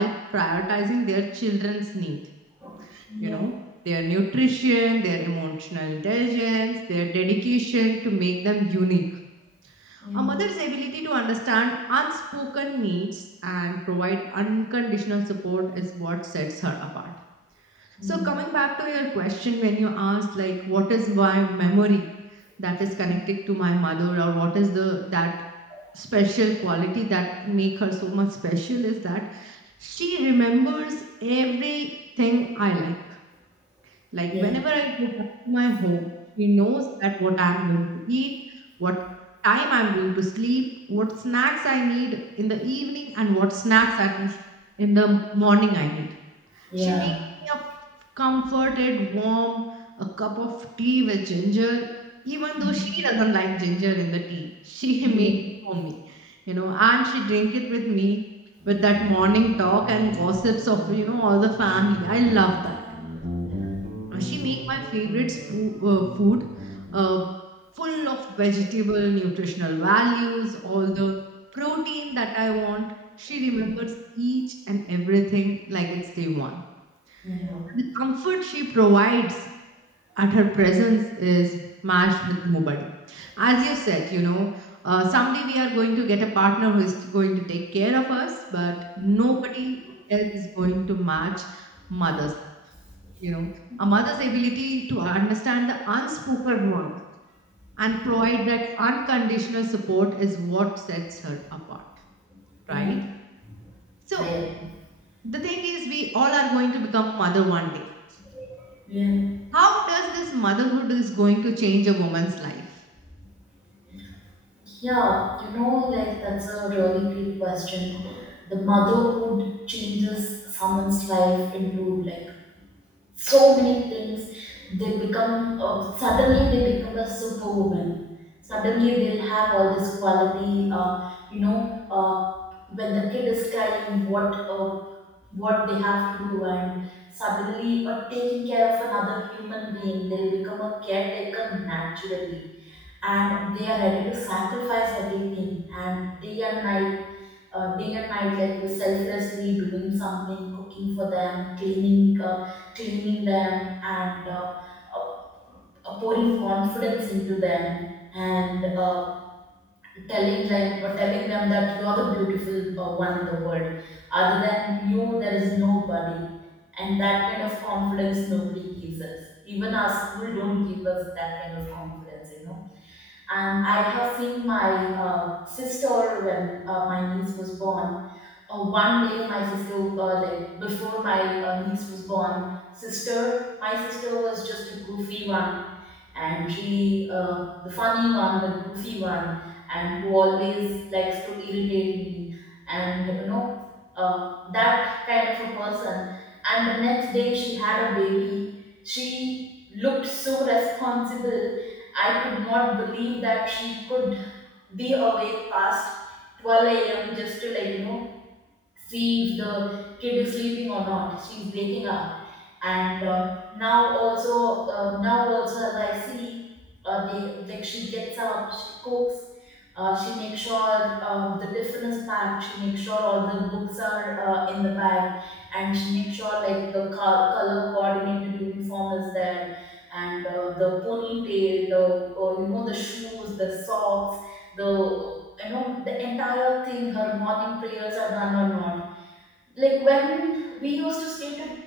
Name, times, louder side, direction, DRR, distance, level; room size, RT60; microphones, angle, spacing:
voice 1, 0.0-2.2 2.9-3.5 3.8-9.0 9.9-17.0 18.1-22.1 22.6-25.3 25.9-30.9 31.2-31.9 32.2-32.9 34.1-35.1 35.4-36.1 36.4-38.3 38.8-38.9 39.4-44.4 44.8-46.1 46.8-47.1 47.4-47.6 48.2-49.6 50.0-50.5 50.8-51.9 52.2-55.3 55.7-56.2 56.5-58.2 58.7-62.8 64.1-66.4 66.9-67.3 67.8-71.1 71.5-72.9 73.2-76.6 77.7-79.4 80.2-89.8 90.1-91.6 91.9-92.3 93.2-93.5 93.8-97.0 97.8-101.4 101.7-101.8 102.7-103.0 104.1-104.3 105.2-107.8 109.5-112.6, right 2 dB, 85° right, 3 dB, 1.0 m, -23 dB
voice 2, 2.6-3.4 10.0-10.4 18.0-18.3 25.7-25.8 32.4-32.5 34.3-34.5 46.7-47.1 52.6-52.9 55.0-55.3 64.2-64.5 70.6-70.7 73.3-73.5 77.2-77.6 89.0-89.2 102.7-103.0 103.4-103.6 104.2-104.7 108.3-108.6 108.9-109.3 113.9-114.2 114.6-122.3 123.2-128.0 128.4-132.3 132.7-134.8 135.3-147.0 147.5-155.2 155.5-155.6 155.8-157.9 158.1-159.2 160.0-166.2 166.7-169.2 169.4-172.6 172.9-182.5 182.8-193.6 194.0-198.5 198.8-199.4 199.7-204.3 204.7-205.9 206.4-208.1 208.9-216.5 216.8-219.1 219.8-238.8 239.6-241.5, left 1 dB, 5° right, -6 dB, 3.5 m, -25 dB
Guitar, 58.6-67.1, equal, 45° right, 2.9 m, -35 dB
14.0 x 5.2 x 6.4 m, 1.1 s
head